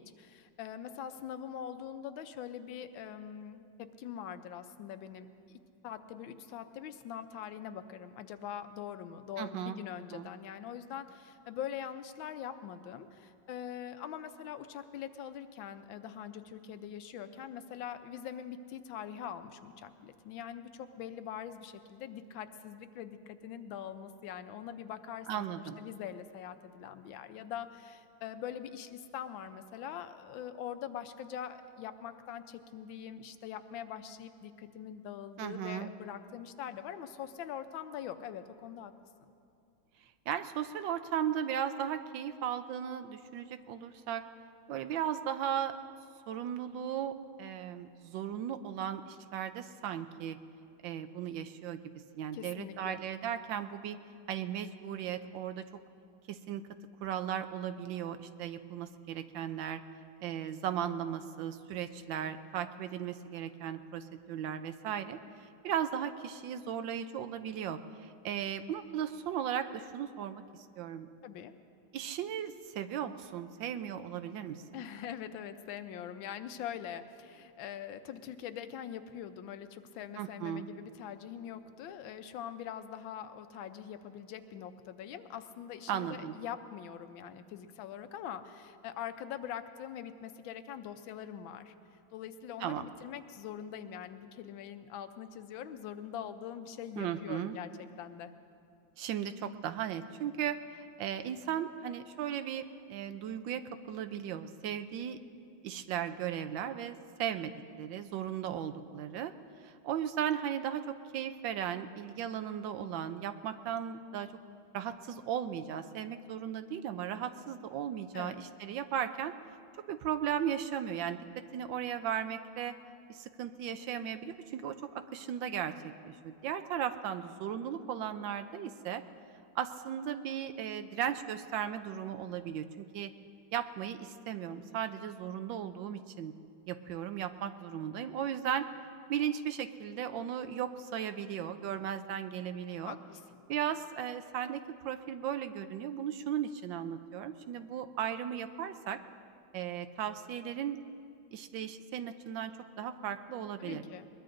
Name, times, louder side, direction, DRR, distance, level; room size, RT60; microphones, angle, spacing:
voice 1, 0.0-38.9 52.3-53.0 71.2-71.5 74.7-91.7 92.1-98.3 118.1-118.4 142.9-143.4 153.6-154.1, left 9 dB, 85° left, 9 dB, 1.4 m, -43 dB
voice 2, 9.4-9.8 10.1-10.3 25.3-25.8 35.4-35.9 40.3-44.2 44.7-45.8 46.3-50.4 50.8-51.8 52.1-54.0 54.3-55.7 56.3-56.6 57.0-59.8 60.2-71.1 71.9-74.8 80.2-80.7 85.9-86.4 92.6-92.8 97.0-97.6 99.0-105.2 105.6-109.3 109.6-114.3 114.7-119.3 119.9-122.7 123.1-129.0 129.5-133.1 133.5-136.3 136.7-138.7 139.1-143.0 143.5-144.6 144.8-149.0 149.5-150.8 151.3-153.8, right 9 dB, 80° right, 10 dB, 1.3 m, -36 dB
21.5 x 21.0 x 2.6 m, 2.5 s
omnidirectional pair, 2.1 m